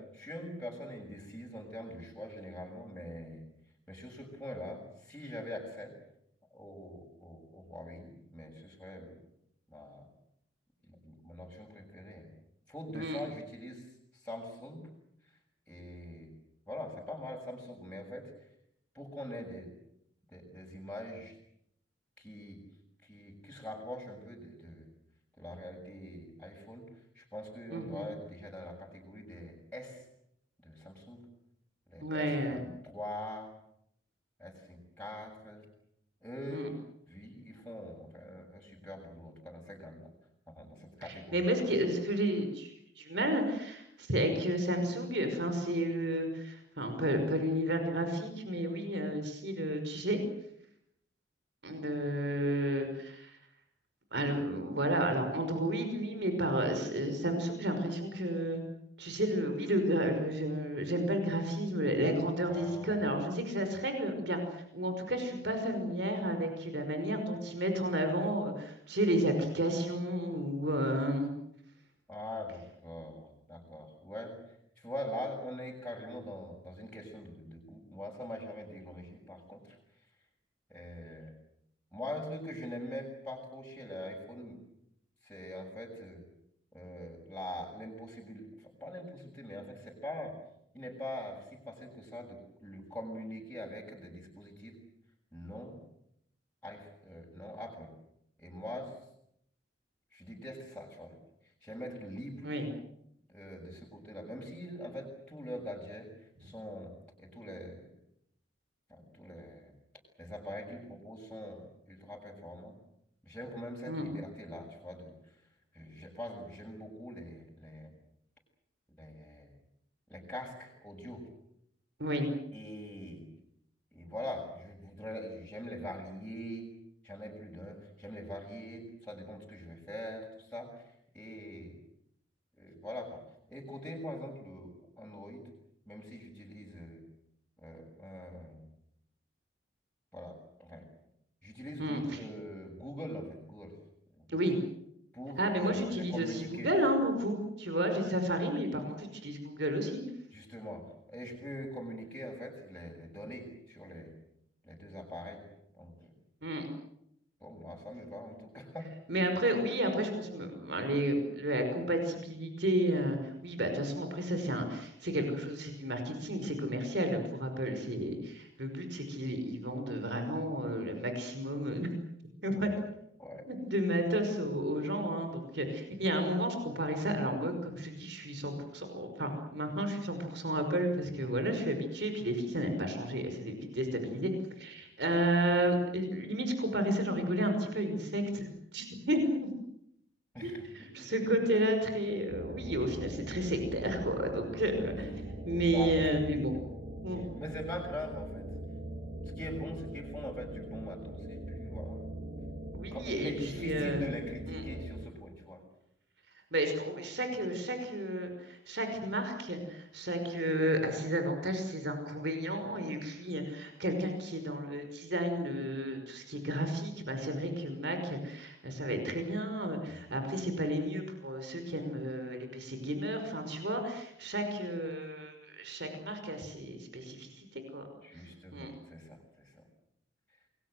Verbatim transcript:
Je suis une personne indécise en termes de choix généralement, mais, mais sur ce point-là, si j'avais accès au, au, au Huawei, mais ce serait ma, mon option préférée. Faute de mmh. ça, j'utilise Samsung et voilà, c'est pas mal Samsung, mais en fait, pour qu'on ait des, des, des images qui, qui, qui se rapprochent un peu de, de, de la réalité iPhone, je pense qu'on mmh. doit être déjà dans la catégorie des S de Samsung. Les ouais. S trois, S quatre, eux, mmh. oui, ils font un, un super boulot, en tout cas dans cette gamme-là. Dans cette catégorie. Mais moi, ce, qui, ce que j'ai du, du mal, c'est avec Samsung, enfin, c'est le. Enfin, pas, pas l'univers graphique, mais oui, euh, si, le, tu sais. Le, alors, voilà, alors Android, oui, mais par euh, Samsung, j'ai l'impression que. Tu sais, le, oui, le, le, j'aime pas le graphisme, la, la grandeur des icônes. Alors, je sais que ça se règle bien, ou en tout cas, je suis pas familière avec la manière dont ils mettent en avant, tu sais, les applications ou. Euh... Ah, d'accord, d'accord. Ouais, tu vois, là, on est carrément dans, dans une question de, de goût. Moi, ça m'a jamais dérangé, par contre. Euh, moi, un truc que je n'aimais pas trop chez l'iPhone, c'est en fait. Euh, Euh, la, l'impossibilité, enfin, pas l'impossibilité, mais en fait, c'est pas, il n'est pas si facile que ça de le communiquer avec des dispositifs non, euh, non Apple. Et moi, je déteste ça, tu vois. J'aime être libre oui. euh, de ce côté-là, même si, en fait, tous leurs gadgets sont, et tous les, enfin, tous les, les appareils qu'ils proposent sont ultra performants. J'aime quand même cette mmh. liberté-là, tu vois, de. J'aime beaucoup les, les, les, les casques audio. Oui. Et, et voilà, je voudrais, j'aime les varier, j'en ai plus d'un, j'aime les varier, ça dépend de ce que je vais faire, tout ça. Et, et voilà quoi. Et côté par exemple Android, même si j'utilise euh, un. Voilà, enfin, j'utilise mmh. euh, Google en fait, Google. Oui. Pour ah, mais moi j'utilise aussi Google, hein, beaucoup. Tu vois, j'ai Safari, mais par contre j'utilise Google aussi. Justement. Et je peux communiquer en fait les, les données sur les, les deux appareils. Donc, mm. bon, moi ça me va en tout cas. Mais après, oui, après je pense que les, la compatibilité, euh, oui, bah de toute façon, après ça c'est un, c'est quelque chose, c'est du marketing, c'est commercial pour Apple. C'est, le but c'est qu'ils vendent vraiment euh, le maximum. Euh, de matos aux, aux gens, hein. Donc il y a un moment je comparais ça, alors moi comme je te dis je suis cent pour cent, enfin maintenant je suis cent pour cent Apple parce que voilà je suis habituée, et puis les filles ça n'aime pas changer, c'est des petites déstabilisées. Euh, limite je comparais ça, j'en rigolais un petit peu à une secte. Ce côté-là très, euh, oui au final c'est très sectaire quoi, donc euh, mais, euh, mais bon. Mais c'est pas grave en fait, ce qui est bon c'est qu'ils font en fait du bon matos et puis voilà. Oui, comme et puis euh, de la critiquer mmh. sur ce point, tu vois. Ben, je trouve que chaque, chaque, chaque marque chaque, euh, a ses avantages, ses inconvénients. Et puis, euh, quelqu'un qui est dans le design, le, tout ce qui est graphique, ben, c'est vrai que Mac, ça va être très bien. Après, c'est pas les mieux pour ceux qui aiment euh, les P C gamers. Enfin, tu vois, chaque, euh, chaque marque a ses spécificités, quoi. Justement, mmh. c'est ça, c'est ça.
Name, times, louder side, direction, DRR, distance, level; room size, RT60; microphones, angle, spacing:
voice 1, 0.0-3.4 3.9-6.0 6.5-9.2 9.7-10.1 10.9-12.3 12.7-13.9 14.1-14.9 15.7-16.4 16.7-18.3 18.9-19.7 20.3-21.3 22.2-22.6 23.0-24.9 25.4-30.0 30.6-31.2 31.9-33.5 34.4-35.7 36.2-36.8 37.1-40.1 40.5-41.4 62.5-63.0 72.1-74.4 74.8-79.8 80.7-81.3 81.9-84.6 85.2-86.3 86.7-90.4 90.7-94.8 95.3-95.8 96.6-97.9 98.4-99.0 100.1-101.2 101.6-102.5 103.3-106.1 106.4-107.9 108.9-109.7 110.2-112.7 113.2-115.1 115.7-118.0 118.9-119.5 120.1-121.3 122.5-123.3 123.9-126.7 127.0-131.8 132.6-133.2 133.5-135.5 135.8-137.0 137.6-138.6 140.1-140.9 141.4-143.8 144.2-144.3 145.1-146.7 150.3-154.1 154.6-155.4 155.8-156.1 157.4-158.9 172.6-172.8 173.2-173.5 185.1-185.3 190.3-191.1 194.8-195.3 195.7-196.2 197.1-198.5 199.4-202.0 202.9-205.6 219.9-220.1 228.0-229.7, equal, 5° left, -3 dB, 6.7 m, -43 dB
voice 2, 27.7-28.1 32.0-32.6 36.5-36.7 41.1-42.7 43.0-50.2 51.6-53.3 54.1-58.6 59.0-64.4 64.7-71.3 102.4-102.7 113.9-114.1 122.0-122.3 141.8-142.0 144.3-144.6 145.4-150.0 156.4-156.7 159.1-163.2 163.4-171.9 172.4-172.7 173.5-184.3 184.6-189.5 190.4-195.1 195.5-196.5 197.0-197.2 202.7-204.1 204.5-204.6 206.5-227.9 228.5-228.7, right 1 dB, 65° right, 7 dB, 5.6 m, -32 dB
sound 1, 192.3-205.1, right 1 dB, 45° right, 3.5 m, -42 dB
29.0 x 22.0 x 7.9 m, 0.74 s
head